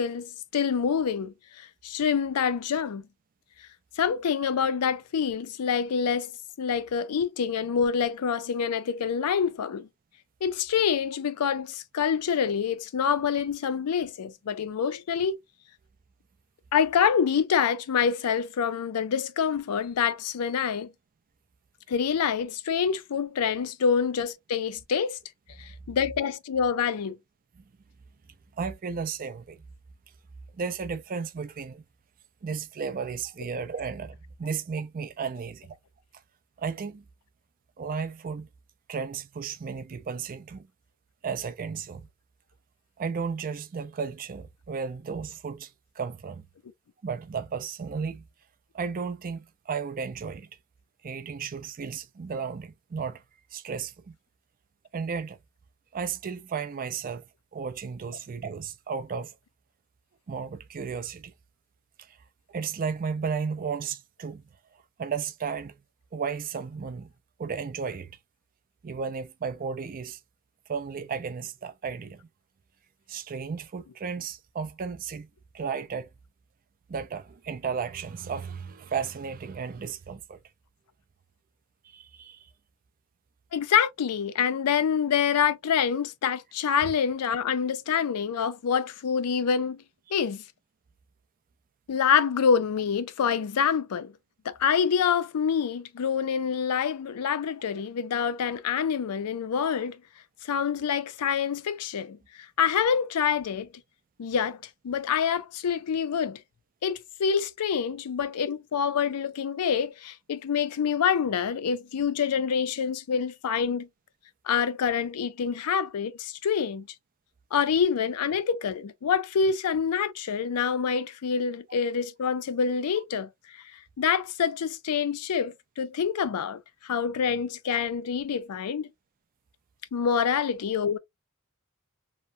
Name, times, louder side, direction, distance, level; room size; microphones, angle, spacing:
voice 1, 0.0-3.0 4.0-6.3 6.6-9.9 10.4-15.4 16.7-20.9 21.9-25.2 25.6-27.2 83.5-89.8 90.1-90.4 91.9-94.1 94.4-100.0 100.4-102.2 102.6-103.7 104.2-104.6 104.8-106.4 106.8-113.9 114.5-116.9 117.5-123.3 124.0-128.9 129.9-131.0, left 7 dB, 85° left, 0.4 m, -26 dB
voice 2, 28.6-29.6 30.5-31.8 32.4-35.8 36.6-37.0 37.8-38.5 38.9-40.7 41.2-42.1 43.0-46.5 47.0-48.3 48.7-50.5 51.0-53.2 53.5-54.2 54.9-55.4 55.9-57.2 57.5-59.4 60.3-61.3 62.0-62.2 62.5-64.4 65.0-65.8 66.1-67.1 67.4-68.2 68.8-70.2 70.7-72.2 73.1-75.3 75.5-76.1 76.9-80.4 81.8-82.5 90.1-90.2, right 6 dB, 40° right, 0.4 m, -34 dB
3.0 x 2.2 x 2.5 m
head